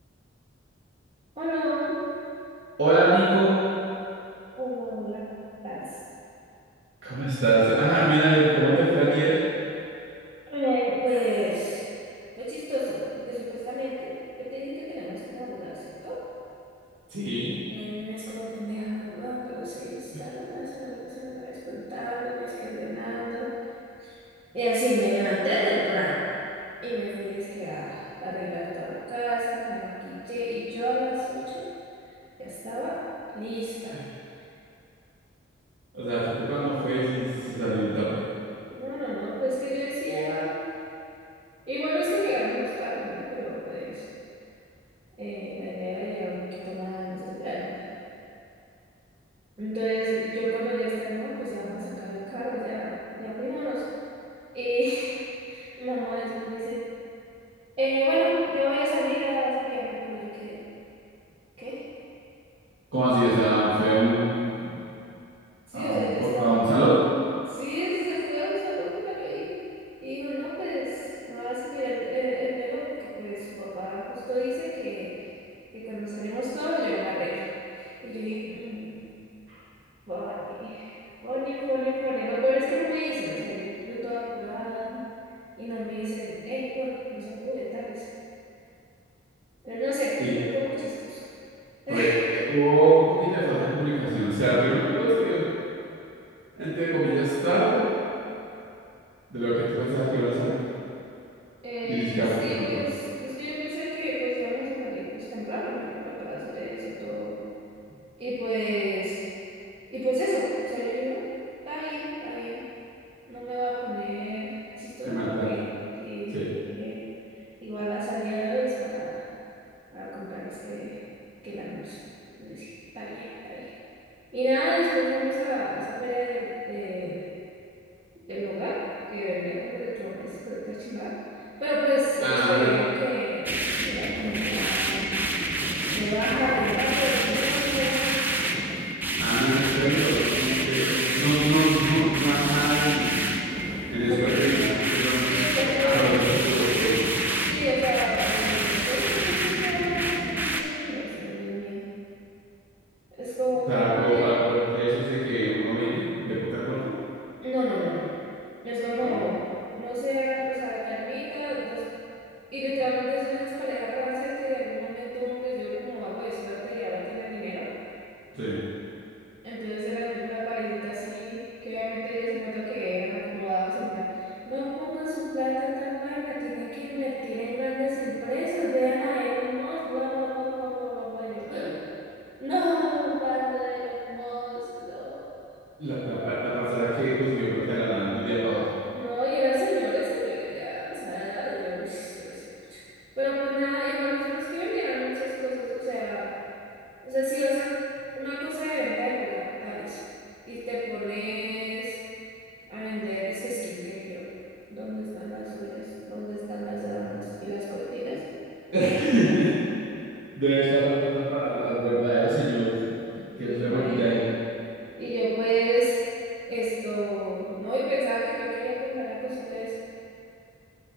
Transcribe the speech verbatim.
Hola, Hola Nico, hola, hola, ¿cómo estás? ¿cómo estás? Ah, mira, ¿y cómo te fue ayer? Eh, pues fue chistoso, porque supuestamente, yo te dije que teníamos que madrugar, ¿cierto? Sí. Mm, es como pendeja madrugando a las seis de la mañana, cinco de la mañana para despertarme, es que ordenando. Y así me levanté temprano y me fui es que a arreglar toda la casa, me maquillé y yo a las ocho ya estaba lista. O sea, fue tu cuando fue y se, se salieron tarde. No, no, no, pues que yo decía, igual no es que llegáramos tarde, ¿no? Pero pues eh, la idea era llegar un poquito más temprano. Entonces, yo cuando ya estaba, no, pues ya vamos a sacar el carro, ya, ya abrimos. Y mi mamá después me dice, eh, bueno, yo voy a salir a salir a recoger. Yo quedé, ¿qué? ¿Cómo así? O sea, fue un, Sí, o a sea, un, ya co- a un estaba. salón. Sí, se fue a un salón que cayó ahí. Y dijo, no, pues me voy a servir el, el, el reloj porque pues su papá justo dice que, que cuando salimos todos yo me arreglo. Y yo dije, "Mm, funny, funny, funny, funny". Lo peor es que no me dicen, o sea, yo, yo toda apurada y no me dicen, hey, por, no se apure, tales. Pero no sé, Sí. estuvo muy chistoso. Fue, hubo un poquito de falta de comunicación. Se arregló, pues, que, entre comillas, tarde de lo que tú pensabas que ibas a salir. Y ni Eh, siquiera fue sí, tan tarde. pues es que yo pensé que pues íbamos a salir pues temprano, ¿no? Como para hacer eso y todo. Y pues, y pues eso, o sea, yo dije, no, está bien, está bien. No me voy a poner Se chistosa me altera. porque sí, Sí. dije, igual la salida de hoy es para, para comprarles que, que el almuerzo. Entonces dije, está bien, está bien. Y nada, después fuimos a esa feria de, de- del hogar, que vendían como electrodomésticos de chimba. Pero pues ellos me Ah, dijeron que, que era como plan de baja, rebaja, descuento. ah, entiendo. Como que no, no, no, no hay nada en, en esa regla. Sí, Fueron a lo pero lógico que sí, o sea, el precio sí está chimba, o sea, Dios mío. Es como O sea, pero, que, ah, pero precios de que uno viene de puerta a puerta. no, no, no, no. Es como, Oh, no sé, o sea, ya arribita, dos, y literalmente es una escalera rancia que de algún momento uno les dio como algo de suerte y ahora tienen dinero. sí. Entonces era una paredita así, que obviamente se nota que eran acomodados en plan, no pongan su plata en tal vaina, tienen que invertir en grandes empresas, vean a Elon Musk, bla, bla, bla, bla, bla, bla, bla. Y yo, no, banda de Elon Musk, no. La, la, pa- la parcera que consiguió plata de la nada de un día para otro. No, y eran señores, señores ya, o sea, ya, yo, uy, Dios pucha. Pero pues nada, igual no, no es que vendieran muchas cosas, o sea, o sea, si vas a una cosa de venta del hogar, tales, y te pones a vender ese skincare, ¿dónde están las uñas? ¿Dónde están las damas y las cortinas? Debe estar la plata para los verdaderos señores que usan maquillaje. Marica. Y yo pues, esto, no, y pensaba que yo quería aprender a coser eso.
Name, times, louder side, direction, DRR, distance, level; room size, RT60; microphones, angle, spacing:
voice 1, 1.4-2.0 4.6-5.2 5.6-5.8 10.5-11.9 12.4-14.1 14.4-16.2 17.7-23.5 24.0-24.1 24.5-26.2 26.8-31.7 32.4-33.0 33.3-34.0 38.7-40.5 41.7-44.1 45.2-47.8 49.6-53.8 54.5-56.8 57.8-60.6 61.6-61.8 65.7-66.6 67.5-69.5 70.0-75.1 75.7-79.0 80.1-85.0 85.6-88.1 89.6-91.2 91.9-92.2 101.6-107.3 108.2-109.2 109.9-111.3 111.6-112.6 113.3-115.7 116.0-117.0 117.6-119.2 119.9-121.0 121.4-122.0 122.4-123.7 124.3-127.3 128.3-128.8 129.1-131.1 131.6-133.6 133.8-135.1 135.9-138.2 144.1-144.4 145.2-146.2 147.4-151.8 153.2-154.5 157.4-158.1 158.6-159.4 159.8-161.8 162.5-167.7 169.4-181.9 182.4-185.3 188.9-192.8 193.2-196.3 197.0-197.7 198.2-200.0 200.4-202.0 202.7-204.2 204.7-208.2 213.3-214.2 215.0-216.0 216.4-219.8, equal, 30° right, -11 dB, 1.3 m, -30 dB
voice 2, 2.8-3.6 7.0-9.4 17.1-17.5 20.1-20.2 33.9-34.0 35.9-38.2 62.9-64.8 65.7-67.0 90.2-90.3 91.9-95.4 96.6-97.9 99.3-100.6 101.8-102.7 115.0-115.5 116.3-116.5 132.2-132.7 139.2-143.3 143.9-145.3 145.6-147.0 153.7-156.9 159.0-159.2 168.3-168.6 185.8-188.7 208.7-209.5 210.4-212.7 213.1-214.2, right 2 dB, 80° right, -11 dB, 1.8 m, -24 dB
sound 1, 133.5-150.6, right 1 dB, 10° right, 0.4 m, -28 dB
5.9 x 5.8 x 6.8 m, 2.6 s
head